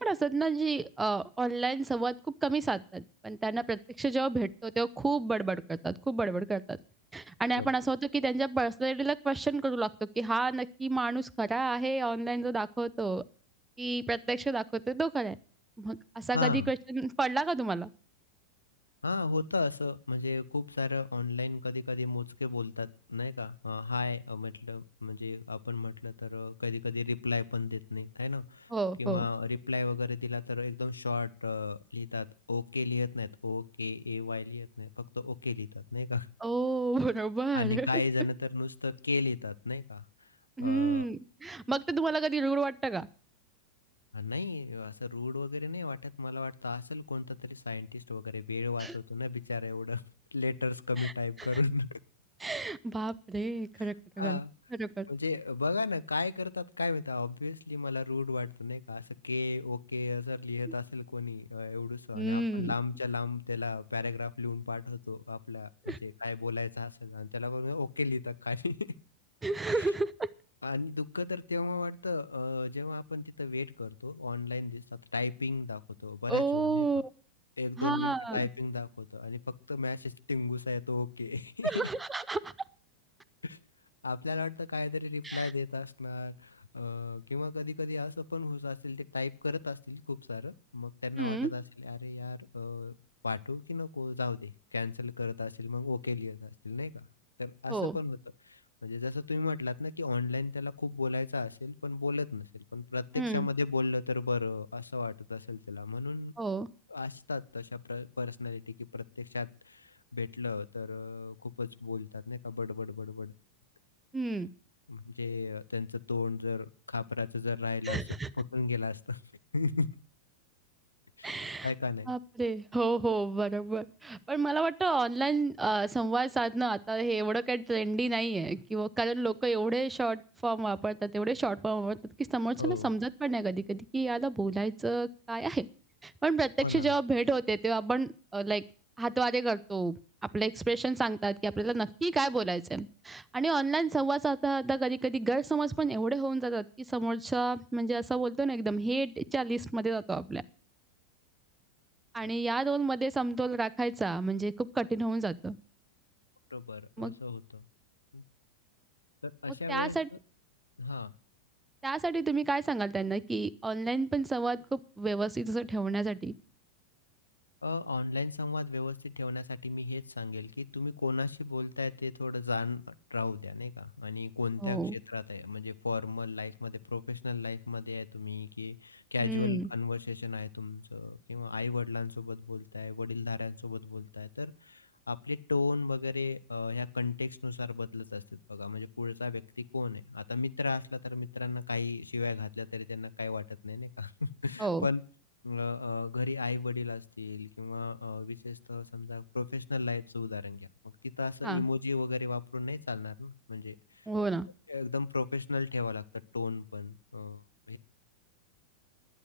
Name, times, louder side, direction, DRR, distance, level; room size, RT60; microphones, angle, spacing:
voice 1, 0.0-6.8 7.1-9.9 10.2-13.2 13.8-15.4 15.8-17.9 28.7-29.3 36.4-38.0 40.6-43.1 48.8-48.9 51.0-51.1 52.4-54.4 54.8-55.1 62.1-62.7 65.9-66.0 69.4-70.3 76.3-77.1 77.8-78.5 81.6-82.5 85.2-85.5 91.2-91.5 97.7-98.0 103.2-103.5 106.4-106.7 114.1-114.5 117.9-118.3 121.2-121.7 122.1-135.7 136.0-138.6 139.0-140.0 140.3-150.4 152.1-155.6 157.0-157.1 159.7-160.1 161.8-166.3 174.6-175.0 179.2-179.7 194.6-194.9 201.4-201.6 204.1-204.5, right 3 dB, 10° right, 17 dB, 0.7 m, -31 dB
voice 2, 16.3-16.7 19.0-36.3 37.5-40.0 40.6-41.1 44.1-50.0 50.3-51.9 53.8-53.9 54.2-54.5 55.1-68.8 69.7-69.8 70.6-76.9 77.6-81.9 83.4-83.6 84.0-93.0 93.2-97.1 97.4-98.2 98.4-106.3 106.9-113.3 114.9-118.0 118.4-119.2 119.5-119.9 121.2-122.1 132.6-132.9 136.6-136.9 152.2-152.3 156.5-157.6 158.1-158.2 159.2-160.0 160.8-161.2 167.6-195.0 195.4-200.6 201.0-203.8 204.7-206.0 206.3-207.8, left 4 dB, 80° left, 18 dB, 0.5 m, -34 dB
11.5 x 9.9 x 7.8 m, 0.40 s
figure-of-eight pair, 90°, 0 cm